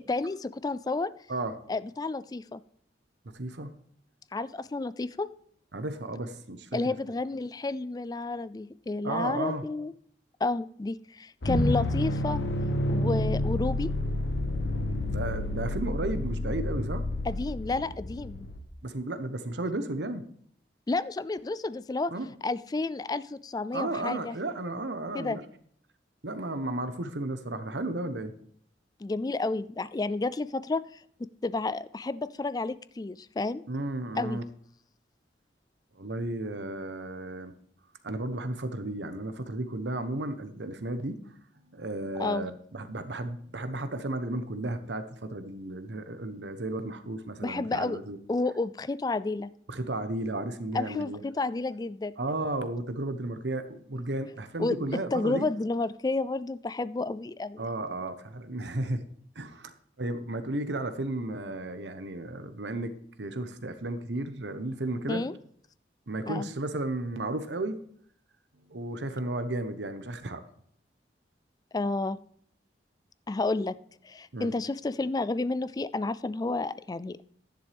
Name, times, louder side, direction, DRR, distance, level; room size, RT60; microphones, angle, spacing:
voice 1, 0.1-1.1 1.7-2.6 4.3-5.3 6.7-9.9 10.4-12.4 12.9-13.9 17.2-18.5 20.9-22.1 22.4-24.4 25.1-25.4 29.0-31.0 31.4-33.6 34.2-34.4 42.2-42.5 47.4-48.0 48.3-49.5 50.7-52.1 54.6-57.6 65.1-65.3 66.2-66.5 71.7-72.2 73.3-73.7 74.0-77.4, left 3 dB, 20° left, 16 dB, 0.3 m, -31 dB
voice 2, 3.3-3.8 5.7-6.9 9.0-9.7 15.1-17.1 18.8-20.3 22.1-22.3 23.7-25.4 26.2-28.4 33.7-34.4 35.9-37.5 38.0-41.2 41.7-48.2 49.7-51.2 52.2-55.5 57.6-59.0 59.3-59.7 60.0-65.2 66.1-67.9 68.7-70.4 74.3-74.5, right 2 dB, 80° right, 10 dB, 1.0 m, -34 dB
sound 1, 11.4-18.6, left 1 dB, 75° left, 1.2 m, -29 dB
11.5 x 10.5 x 3.5 m, 0.63 s
head